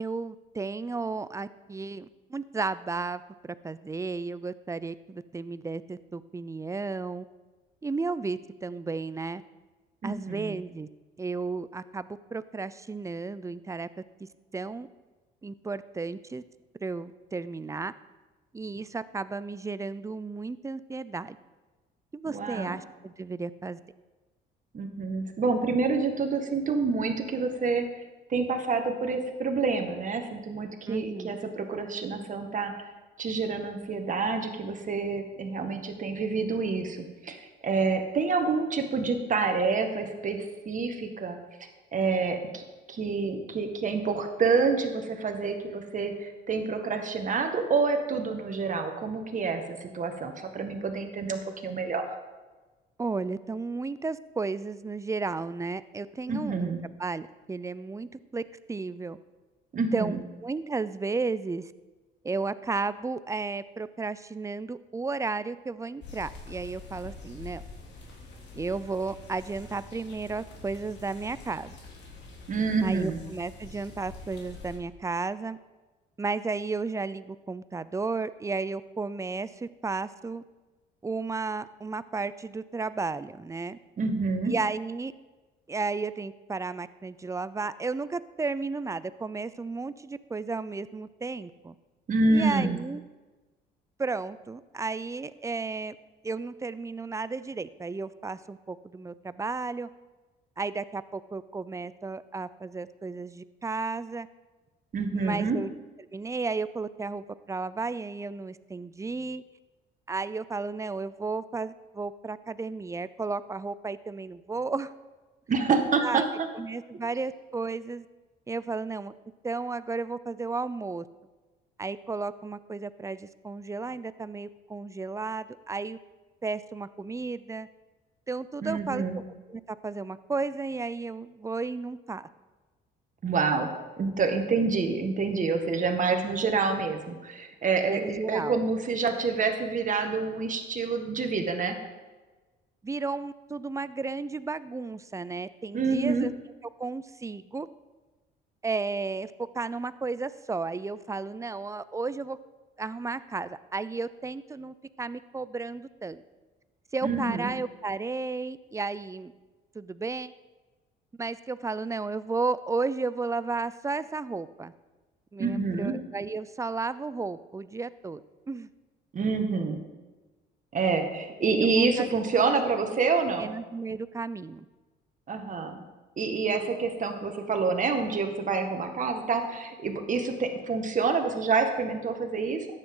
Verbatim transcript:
Eu tenho aqui um desabafo para fazer e eu gostaria que você me desse a sua opinião e me ouvisse também, né? Às Uhum, vezes eu acabo procrastinando em tarefas que são importantes para eu terminar e isso acaba me gerando muita ansiedade. O que você acha uau. que eu deveria fazer? Uhum. Bom, primeiro de tudo, eu sinto muito que você tem passado por esse problema, né? Sinto muito que, que Uhum, essa procrastinação tá te gerando ansiedade, que você realmente tem vivido isso. É, tem algum tipo de tarefa específica, é, que, que, que é importante você fazer, que você tem procrastinado, ou é tudo no geral? Como que é essa situação? Só para mim poder entender um pouquinho melhor. olha, são muitas coisas no geral, né. Eu tenho um Uhum. trabalho que ele é muito flexível, então Uhum. muitas vezes eu acabo, eh, procrastinando o horário que eu vou entrar, e aí eu falo assim: "Não, eu vou adiantar primeiro as coisas da minha casa". Aí eu Uhum. começo a adiantar as coisas da minha casa, mas aí eu já ligo o computador, e aí eu começo e faço uma uma parte do trabalho, né. E Uhum. aí e aí eu tenho que parar a máquina de lavar, eu nunca termino nada, eu começo um monte de coisa ao mesmo tempo, e aí Hum. pronto, aí, eh, eu não termino nada direito, aí eu faço um pouco do meu trabalho, aí daqui a pouco eu começo a fazer as coisas de casa, mas eu não Uhum. terminei, aí eu coloquei a roupa para lavar e aí eu não estendi, aí eu falo: "Não, eu vou faz vou pra academia", aí coloco a roupa, aí também não vou. Sabe, começo várias coisas, e aí eu falo: "Não, então agora eu vou fazer o almoço". Aí coloco uma coisa para descongelar, ainda tá meio congelado, aí peço uma comida, então tudo eu falo que eu vou Uhum. começar a fazer uma coisa, e aí eu vou e não faço. Uau! Então entendi, entendi, ou seja, é mais no geral mesmo. É no É é é geral. como se já tivesse virado um estilo de vida, né? Virou um tudo uma grande bagunça, né, tem dias, assim, que eu Uhum. consigo Eh, focar numa coisa só, aí eu falo: "Não, ó, hoje eu vou arrumar a casa", aí eu tento não ficar me cobrando tanto. Se eu parar, eu Uhum. parei, e aí tudo bem, mas que eu falo: "Não, eu vou hoje eu vou lavar só essa roupa", minha prio Uhum. aí eu só lavo roupa o dia todo. Uhum. É. Eu E vou e isso fazendo funciona para você ou cenas não? no meio do caminho. Aham. E e essa questão que você falou, né, um dia você vai arrumar a casa e tal, e vo isso tem funciona? Você já experimentou fazer isso?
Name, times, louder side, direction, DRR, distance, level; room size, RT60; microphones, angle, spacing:
voice 1, 0.0-7.2 7.8-9.4 10.0-10.9 11.2-13.9 14.2-14.3 14.5-14.9 15.4-16.4 16.8-17.9 18.5-21.4 22.1-23.8 30.9-31.4 53.0-56.7 57.0-58.4 58.7-59.2 59.9-61.7 62.2-67.6 68.5-71.7 72.8-75.6 76.2-80.4 81.0-83.8 84.5-85.1 85.7-91.8 92.3-93.0 94.0-96.0 96.2-99.9 100.6-104.3 105.1-105.7 106.1-109.4 110.1-114.9 116.0-116.2 116.5-118.1 118.5-119.1 119.4-121.1 121.8-126.0 126.4-127.7 128.3-129.2 129.5-132.3 137.9-138.6 142.8-146.3 146.8-147.7 148.6-152.4 152.8-156.2 156.9-159.3 159.7-160.3 161.2-164.7 165.3-168.2 168.5-168.7 171.4-172.1 173.4-174.7, right 4 dB, 15° right, 15 dB, 0.5 m, -33 dB
voice 2, 10.0-10.6 22.3-22.8 24.7-27.9 28.3-32.7 33.2-40.4 40.7-41.4 41.9-42.6 42.9-52.1 56.3-56.8 59.7-60.2 72.5-73.2 84.0-84.5 92.1-92.8 104.9-105.6 115.5-116.5 128.6-129.1 133.2-133.7 134.0-141.8 145.7-146.3 157.0-157.5 165.4-165.9 169.1-169.8 170.7-173.5 175.3-175.8 176.2-182.7, right 4 dB, 40° right, 5 dB, 1.8 m, -27 dB
sound 1, 66.0-74.8, left 3 dB, 65° left, 3.0 m, -46 dB
14.0 x 9.9 x 3.9 m, 1.2 s
supercardioid pair, 85°, 19 cm